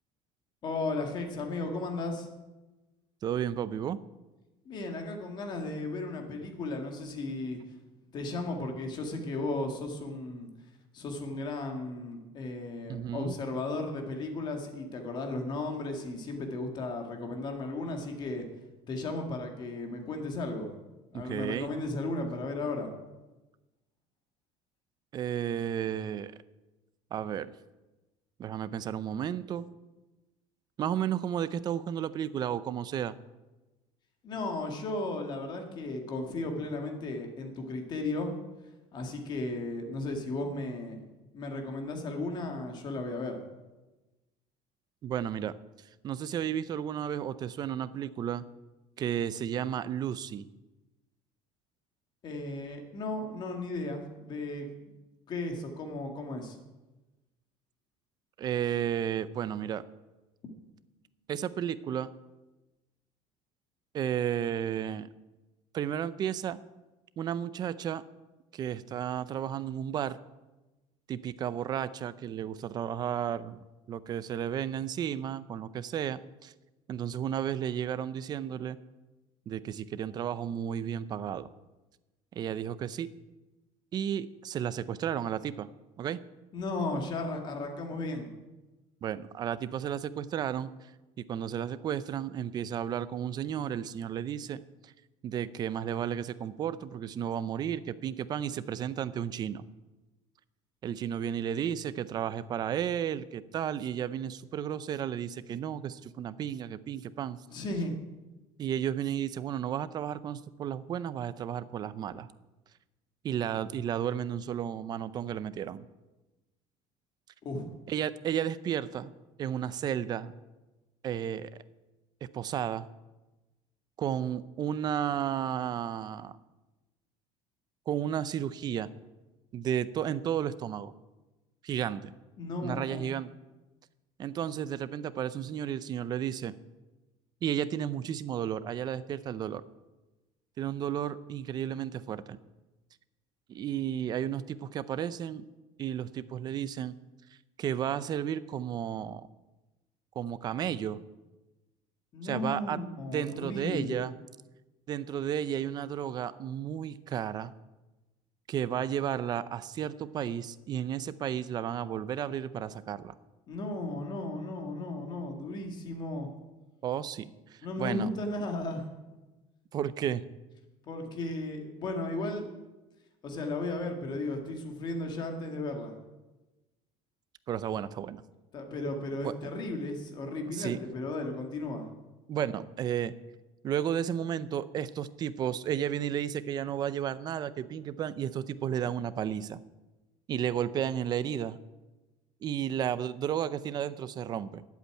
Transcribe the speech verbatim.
Hola Hex, amigo, ¿cómo andás? ¿Todo bien, papi? ¿Vos? Bien, acá con ganas de ver una película, no sé si te llamo porque yo sé que vos sos un, sos un gran eh, Ujú. observador de películas y te acordás los nombres y siempre te gusta recomendarme alguna, así que te llamo para que me cuentes algo. A Ok. ver, me recomiendes alguna para ver ahora. Eh, a ver, déjame pensar un momento. Más o menos como de qué está buscando la película o como sea. No, yo la verdad es que confío plenamente en tu criterio, así que no sé si vos me, me recomendás alguna, yo la voy a ver. Bueno, mira, no sé si habéis visto alguna vez o te suena una película que se llama Lucy. Eh, no, no, ni idea de qué es o cómo, cómo es. Eh, bueno, mira, esa película eh, primero empieza una muchacha que está trabajando en un bar, típica borracha que le gusta trabajar lo que se le venga encima, con lo que sea. Entonces una vez le llegaron diciéndole de que si quería un trabajo muy bien pagado. Ella dijo que sí y se la secuestraron a la tipa, ¿ok? No, ya arran- arrancamos bien. Bueno, a la tipa se la secuestraron y cuando se la secuestran empieza a hablar con un señor, el señor le dice de que más le vale que se comporte porque si no va a morir, que pin, que pan, y se presenta ante un chino. El chino viene y le dice que trabaje para él, que tal, y ella viene súper grosera, le dice que no, que se chupa una pinga, que pin, que pan. Sí. Y ellos vienen y dicen, bueno, no vas a trabajar con nosotros por las buenas, vas a trabajar por las malas. Y la, y la duermen de un solo manotón que le metieron. Uf. Ella, ella despierta en una celda eh, esposada con una, con una cirugía de to- en todo el estómago, gigante, una raya No. gigante. Entonces de repente aparece un señor y el señor le dice, y ella tiene muchísimo dolor, allá la despierta el dolor, tiene un dolor increíblemente fuerte. Y hay unos tipos que aparecen y los tipos le dicen que va a servir como, como camello. O sea, va a, No, dentro de horrible. ella, dentro de ella hay una droga muy cara que va a llevarla a cierto país y en ese país la van a volver a abrir para sacarla. No, no, no, no, no, durísimo. Oh, sí. No me gusta Bueno, nada. ¿por qué? Porque, bueno, igual, o sea, la voy a ver, pero digo, estoy sufriendo ya antes de verla. Pero está buena, está buena. Ta- Pero, pero es Bueno, terrible, es horripilante, sí. pero dale, continúa. Bueno, eh, luego de ese momento, estos tipos, ella viene y le dice que ella no va a llevar nada, que pin, que pan, y estos tipos le dan una paliza y le golpean en la herida y la droga que tiene adentro se rompe.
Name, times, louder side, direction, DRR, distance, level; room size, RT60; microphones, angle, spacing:
voice 1, 0.6-2.3 4.7-7.6 8.1-10.5 10.9-18.5 18.9-20.7 21.1-22.9 34.2-38.3 38.9-41.0 41.3-43.4 52.2-54.7 55.3-56.6 60.4-60.5 86.5-88.3 107.5-108.0 117.4-117.7 132.4-133.1 152.1-154.0 163.5-166.3 167.6-168.9 170.9-172.5 173.2-175.9 178.5-181.8, left 2 dB, 35° left, 4 dB, 2.1 m, -35 dB
voice 2, 3.2-4.0 12.9-13.4 21.1-21.7 25.1-26.3 27.1-27.5 28.4-29.6 30.8-33.1 45.0-45.6 46.0-48.4 49.0-50.5 58.4-59.8 61.3-62.1 63.9-65.1 65.7-66.6 67.2-68.0 68.5-70.2 71.1-73.6 73.9-76.5 76.9-78.8 79.5-81.5 82.4-83.1 83.9-85.7 86.0-86.2 89.0-90.7 91.3-94.6 95.2-99.6 100.8-107.4 108.6-112.3 113.2-115.8 117.9-119.1 119.4-120.3 121.0-121.5 122.3-122.9 124.0-126.3 127.9-128.9 129.5-130.9 131.6-132.1 132.6-133.3 134.2-136.5 137.4-139.6 140.6-142.4 143.5-145.4 145.8-147.0 147.6-149.3 150.2-151.0 152.2-152.8 153.1-154.1 154.9-157.5 158.5-163.1 166.8-168.1 169.7-170.2 177.5-178.2 179.2-179.5 180.5-180.8 182.3-183.1 183.6-189.6 190.3-191.6 192.4-194.6, right 9 dB, 30° right, 15 dB, 0.5 m, -33 dB
13.0 x 8.3 x 9.1 m, 1.1 s
cardioid pair, 170°, 14 cm